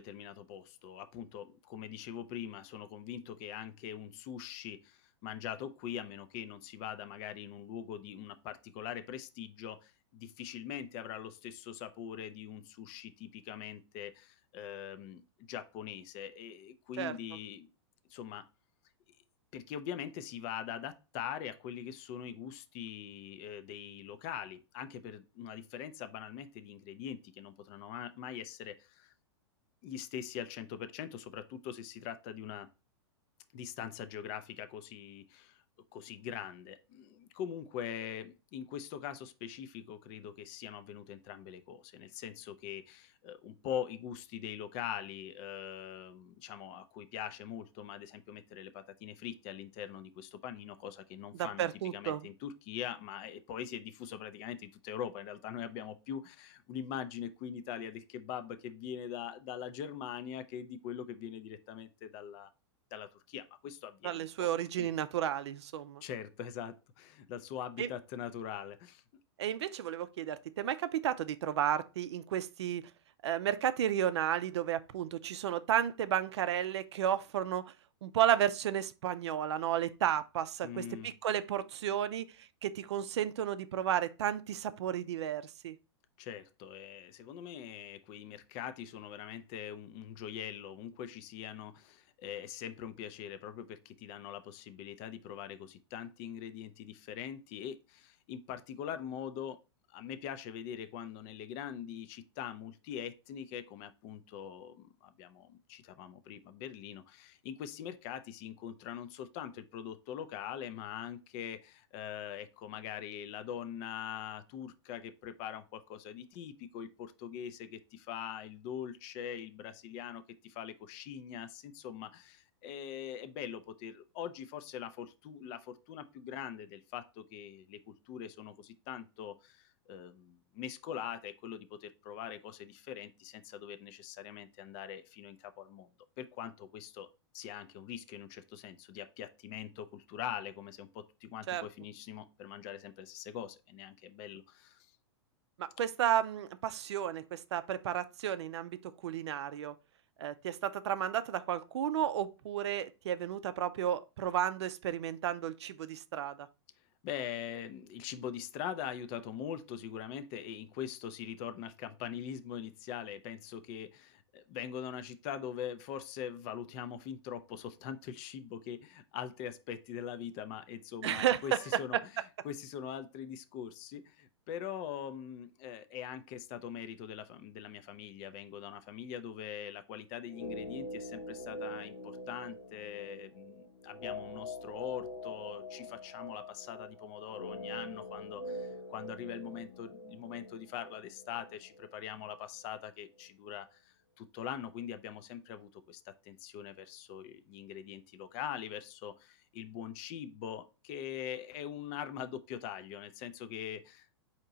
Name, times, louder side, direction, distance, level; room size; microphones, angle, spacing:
voice 1, 0.0-15.2 15.5-17.7 18.1-18.5 19.5-29.1 29.8-32.7 33.5-35.6 35.9-62.5 62.9-64.5 64.8-64.9 66.0-69.0 80.6-81.1 86.2-99.6 99.9-135.9 136.2-137.1 137.3-144.9 157.0-172.1 172.4-204.1, left 9 dB, 40° left, 0.5 m, -43 dB
voice 2, 51.4-52.2 64.0-66.0 67.8-67.9 69.4-72.9 73.2-77.7 78.0-82.3 82.6-85.8 141.5-141.7 145.6-149.7 150.2-156.5 171.0-171.8, right 10 dB, 70° right, 0.5 m, -33 dB
sound 1, 180.3-192.4 192.6-192.7, left 1 dB, 70° left, 1.1 m, -44 dB
4.4 x 2.9 x 3.8 m
hypercardioid pair, 115°, 15 cm